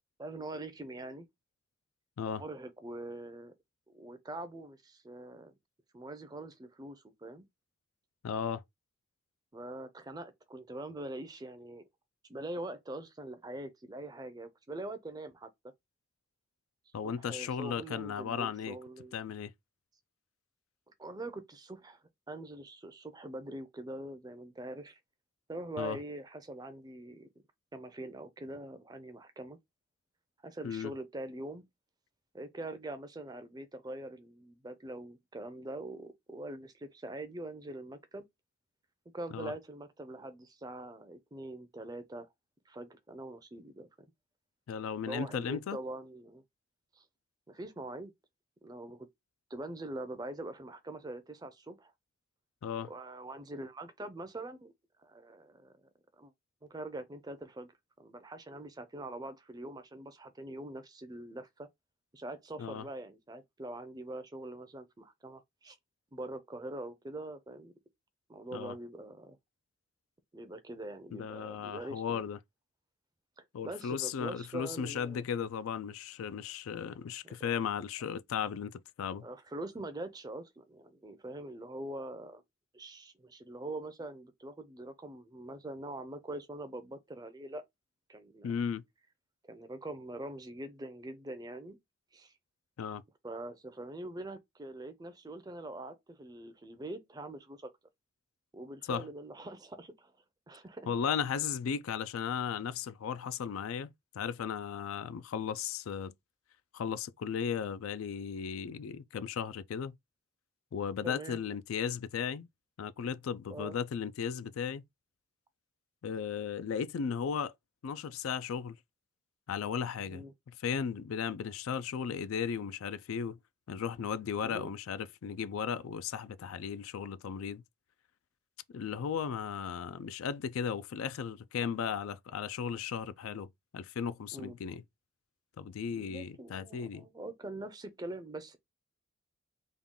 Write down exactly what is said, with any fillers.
عارف ان هو رخم يعني، اه. مرهق و... وتعبه مش مش موازي خالص لفلوسه، فاهم. اه. فاتخنقت، كنت بقى ما بلاقيش يعني، مش بلاقي وقت اصلا لحياتي لاي حاجه يعني، مش بلاقي وقت انام حتى. هو انت الصبح الشغل كان شغل، عبارة بالليل عن ايه؟ كنت شغل. بتعمل ايه؟ والله كنت الصبح انزل الص- الصبح بدري وكده زي ما انت عارف، تروح بقى اه. ايه حسب عندي محكمة فين او كده، أروح انهي محكمة حسب امم. الشغل بتاع اليوم. بعد كده ارجع مثلا على البيت اغير البدلة والكلام ده و- والبس لبس عادي وانزل المكتب. ممكن افضل اه. قاعد في المكتب لحد الساعة اتنين تلاتة الفجر، انا ونصيبي بقى فاهم. يا لو من بروح امتى البيت لامتى؟ طبعا مفيش مواعيد. لو كنت بنزل ببقى عايز ابقى في المحكمة الساعة تسعة الصبح اه. و- وانزل المكتب مثلا، آه، ممكن ارجع اتنين تلاتة الفجر، فما بلحقش انام لي ساعتين على بعض في اليوم عشان بصحى تاني يوم نفس اللفة. وساعات سفر اه. بقى يعني، ساعات لو عندي بقى شغل مثلا في محكمة بره القاهرة او كده فاهم. الموضوع بقى اه. بيبقى بيبقى كده يعني، ده بيبقى بيبقى حوار رخم. ده. هو بس الفلوس فبلس بقى الفلوس مش قد ال- كده طبعا، مش مش مش كفاية مع الش- التعب اللي انت بتتعبه. الفلوس ما جاتش اصلا يعني، فاهم اللي هو مش مش اللي هو مثلا كنت باخد رقم مثلا نوعا ما كويس وانا ببطر عليه، لا. كان امم. كان رقم رمزي جدا جدا يعني. اه. بس فبيني وبينك لقيت نفسي قلت انا لو قعدت في ال... في البيت هعمل فلوس اكتر، وبالفعل صح. ده اللي حصل. والله انا حاسس بيك، علشان انا نفس الحوار حصل معايا. انت عارف انا مخلص مخلص الكلية بقالي كام شهر كده، وبدأت تمام. الامتياز بتاعي. انا كلية طب، اه. فبدأت الامتياز بتاعي. أه لقيت ان هو اتناشر ساعة شغل على ولا حاجة مم. حرفيا. بن- بنشتغل شغل إداري ومش عارف ايه، ونروح نودي ورق مم. ومش عارف نجيب ورق وسحب تحاليل شغل تمريض، اللي هو ما مش قد كده. وفي الآخر كام بقى على على شغل الشهر بحاله؟ ألفين وخمسمية مم. جنيه طب دي بالظبط. بتاعت ايه دي؟ هو كان نفس الكلام، بس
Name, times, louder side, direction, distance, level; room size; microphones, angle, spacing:
voice 1, 0.2-1.3 2.4-3.5 3.9-5.5 5.9-7.4 9.5-11.8 12.3-15.5 17.0-19.1 21.0-22.0 22.3-25.0 25.5-27.3 27.7-29.6 30.4-31.6 32.3-38.2 39.1-42.3 42.7-44.1 45.1-46.4 46.9-47.0 47.5-48.1 48.6-49.1 49.5-51.9 52.9-54.7 55.0-55.7 56.2-56.3 56.6-57.7 58.0-61.7 62.1-65.8 66.1-67.7 68.3-69.4 70.3-72.2 73.4-75.3 77.2-77.5 79.2-82.4 82.7-87.6 88.1-88.6 89.4-91.8 92.1-92.3 93.2-97.7 98.5-100.1 100.5-100.9 111.0-111.4 113.5-113.8 120.0-120.3 124.4-124.7 134.3-134.5 135.9-138.6, right 1 dB, 20° right, 0.4 m, -43 dB
voice 2, 8.2-8.6 16.9-18.8 19.1-19.5 25.8-26.0 30.6-30.9 39.3-39.5 44.7-45.8 52.6-52.9 62.6-62.9 68.5-68.7 71.1-72.4 73.5-79.3 88.4-88.8 92.8-93.0 98.9-99.1 100.9-103.9 104.1-106.1 106.7-109.9 110.7-112.5 112.8-114.8 116.0-117.5 117.8-118.8 119.5-120.3 120.6-123.4 123.7-127.6 128.7-133.5 133.7-134.8 135.6-137.0, left 7 dB, 80° left, 0.4 m, -36 dB
3.6 x 2.3 x 3.6 m
head